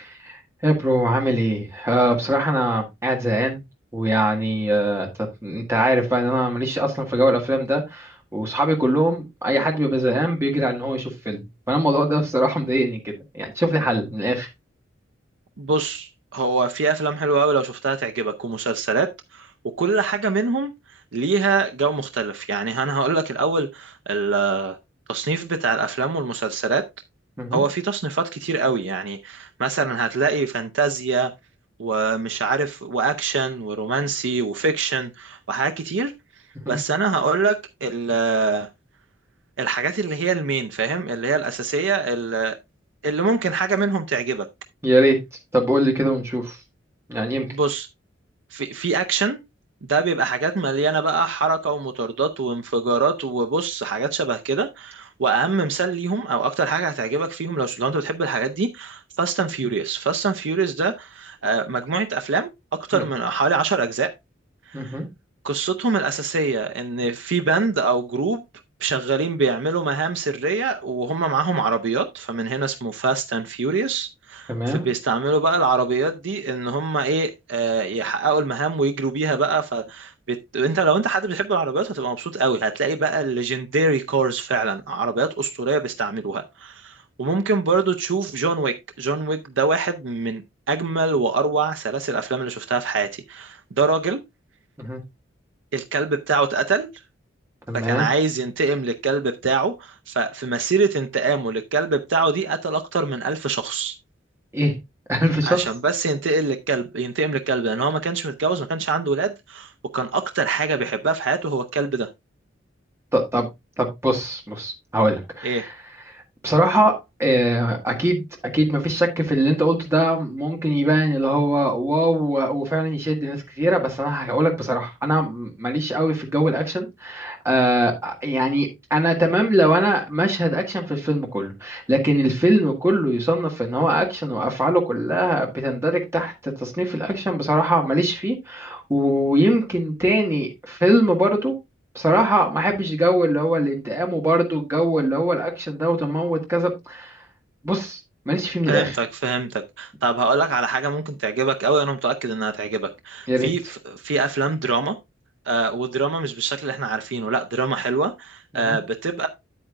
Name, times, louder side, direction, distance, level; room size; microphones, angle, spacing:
voice 1, 0.0-3.6 3.9-11.4 11.7-14.5 27.4-27.6 36.7-36.8 44.8-45.2 45.5-46.6 47.1-47.5 62.9-63.0 64.7-65.1 74.5-74.9 94.8-95.0 97.7-98.1 104.5-104.8 105.1-105.6 113.1-113.5 113.8-115.7 116.4-118.3 118.5-141.5 142.0-147.1 147.6-148.0 148.3-149.0 153.3-153.5 158.5-158.8, right 1 dB, 15° right, 1.8 m, -21 dB
voice 2, 15.6-19.5 19.8-20.7 21.1-24.8 25.1-26.8 27.5-31.3 31.8-36.1 36.7-38.7 39.6-42.6 43.0-44.5 47.5-47.9 48.5-49.4 49.9-62.5 62.9-64.1 64.7-65.0 65.4-68.4 68.8-94.2 95.7-96.9 97.7-103.9 105.4-112.1 115.4-115.7 148.7-155.0 155.5-159.3, right 4 dB, 75° right, 0.6 m, -23 dB
8.9 x 8.5 x 2.5 m
head